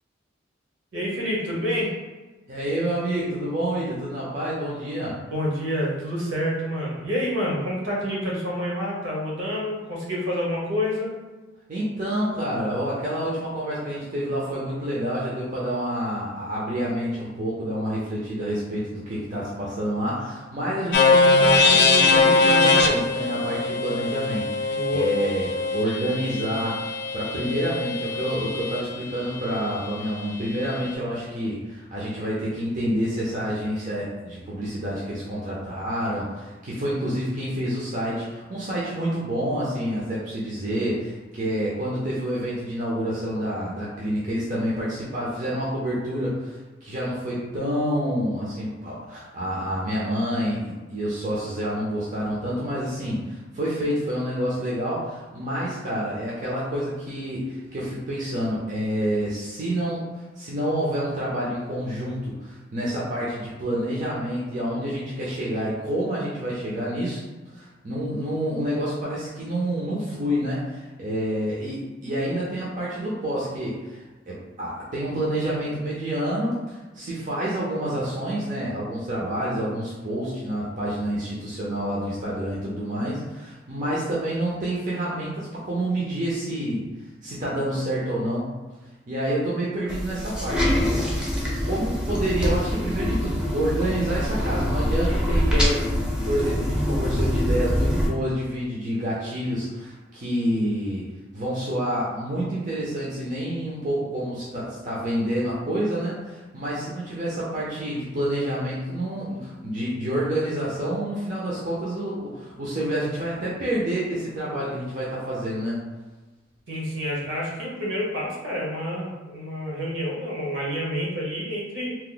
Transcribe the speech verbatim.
E aí, Felipe, tudo bem? E aí, meu amigo, tudo bom, Ida? Tudo na paz? Bom dia. Bom dia, tudo certo, mano. E aí, mano, como que tá a clínica da sua mãe lá? Tá rodando? Conseguiram fazer alguma coisa? Então, cara, ó, aquela última conversa que a gente teve lá foi muito legal, já deu para dar uma abrir a mente um pouco, dar uma refletida a respeito do que que tá se passando lá, mas a gente tem que continuar mexendo, né, na parte de planejamento. Boa. É, organizar para primeiramente, o que eu, o que eu tava explicando para minha mãe, primeiramente eu acho que a gente vai ter que entender se essa agência de publicidade que eles contrataram, que foi inclusive quem fez o site, um site muito bom, assim, até para se dizer que é, quando teve o evento de inauguração da, da clínica, eles também participaram, fizeram uma cobertura que já não foi tão, assim, a, a minha mãe e os sócios dela não gostaram tanto, mas assim, foi feito, foi um negócio legal, mas, cara, é aquela coisa que, que eu fico pensando, é, se não, se não houver um trabalho em conjunto nessa parte de planejamento e aonde a gente quer chegar e como a gente vai chegar nisso, não, não, o negócio parece que não, não flui, né? É, e, e ainda tem a parte do pós, que é, a- tem um planejamento mediano, se faz algumas ações, né? Alguns trabalhos, alguns posts na página institucional lá do Instagram e tudo mais, mas também não tem ferramentas para como medir se se está dando certo ou não. E aí eu tô meio perdido nessa parte. Como poderia, eu acho que primeiro de tudo, organizar essa casa. Não adianta ter ideia, por exemplo, a gente conversou de ideias muito boas de vídeo, de gatilhos que vão soar muito interessantes e nem um pouco como se está vendendo a coisa, né? Mas se não tiver essa parte de planejamento, não, de, de organização, no final das contas, o, o serviço a gente vai até perder esse trabalho que a gente vai estar fazendo, né? Sim, sim, acho, acho que o primeiro passo, cara, é uma, uma reunião, né, um alinhamento ali entre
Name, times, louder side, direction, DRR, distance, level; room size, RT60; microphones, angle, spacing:
voice 1, 0.9-1.9 5.3-11.2 24.7-25.1 116.7-122.0, equal, 70° right, -4 dB, 1.0 m, -28 dB
voice 2, 2.5-5.2 11.7-26.8 27.1-60.1 60.4-86.8 87.2-88.5 89.1-90.7 91.3-101.1 101.3-115.8, right 1 dB, 40° right, -7 dB, 0.6 m, -28 dB
sound 1, 20.9-28.8, left 3 dB, 60° left, 0.4 m, -21 dB
sound 2, 89.9-98.1, equal, 5° right, 0.6 m, -24 dB
2.9 x 2.1 x 3.8 m, 1.2 s
head